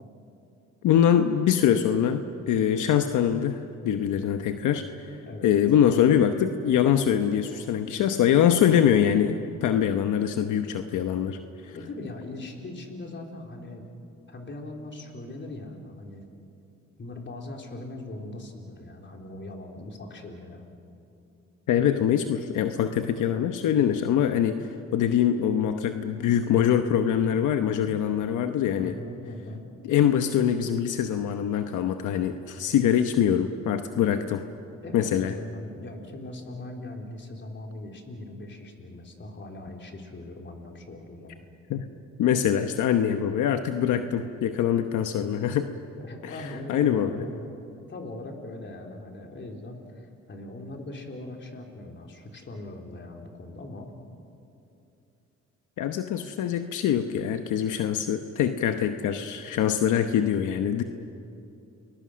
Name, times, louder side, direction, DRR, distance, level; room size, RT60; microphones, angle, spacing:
voice 1, 0.8-4.8 5.4-11.4 11.6-11.7 21.7-29.0 29.9-34.4 34.9-35.3 41.7-41.9 42.2-45.7 46.2-47.1 55.8-60.8, left 9 dB, 80° left, 7 dB, 1.0 m, -24 dB
voice 2, 5.2-5.6 11.7-13.8 14.3-16.3 17.0-20.6 28.8-29.7 34.8-41.4 46.0-53.9, left 2 dB, 40° left, 2 dB, 3.7 m, -40 dB
29.5 x 21.0 x 6.3 m, 2.8 s
cardioid pair, 90°, 30 cm